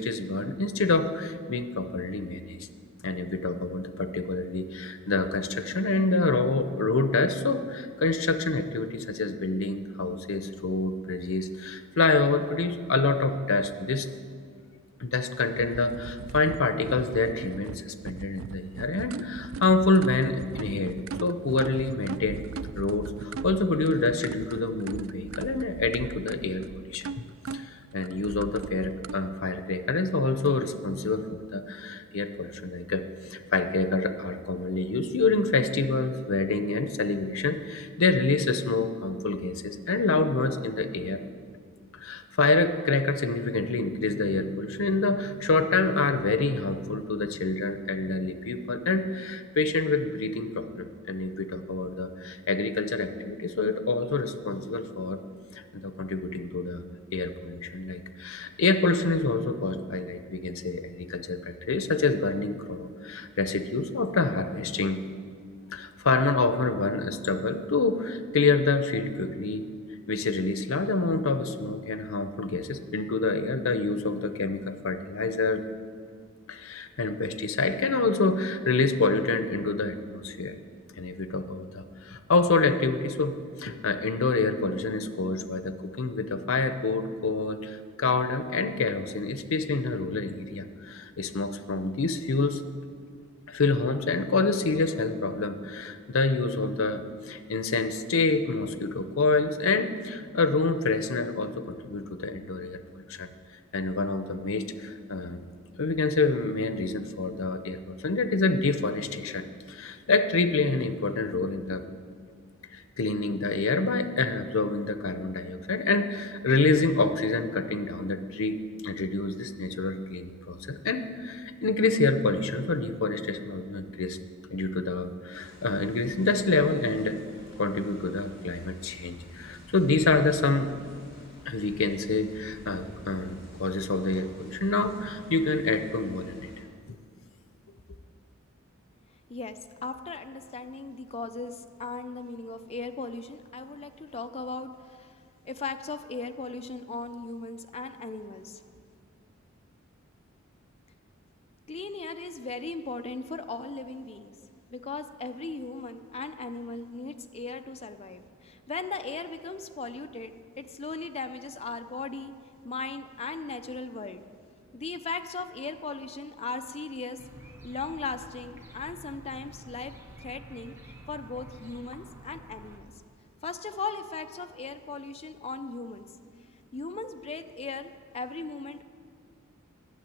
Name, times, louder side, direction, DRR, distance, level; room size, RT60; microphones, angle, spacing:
voice 1, 0.0-2.6 3.0-14.1 15.0-22.4 22.8-27.1 27.5-41.2 42.0-55.2 55.7-56.8 57.1-65.0 65.7-69.6 70.1-75.6 76.5-80.6 81.0-92.6 93.5-103.3 103.7-105.4 105.7-111.8 112.7-118.6 118.8-124.2 124.5-127.2 127.6-130.7 131.5-136.4, left 3 dB, 85° left, 10 dB, 0.7 m, -27 dB
sound 1, 15.5-29.2, right 5 dB, 75° right, 0.3 m, -39 dB
Rainy mid afternoon in a garden (ambience), 125.3-136.6, equal, 55° left, 4.2 m, -51 dB
voice 2, 139.3-148.6 151.7-154.3 154.7-162.3 162.6-164.2 164.7-167.2 167.6-169.9 170.2-172.9 173.4-176.1 176.7-178.8, left 4 dB, 30° left, 9 dB, 0.5 m, -37 dB
sound 2, 167.2-172.8, right 1 dB, 15° right, 1.0 m, -49 dB
11.5 x 6.9 x 9.0 m, 2.1 s
head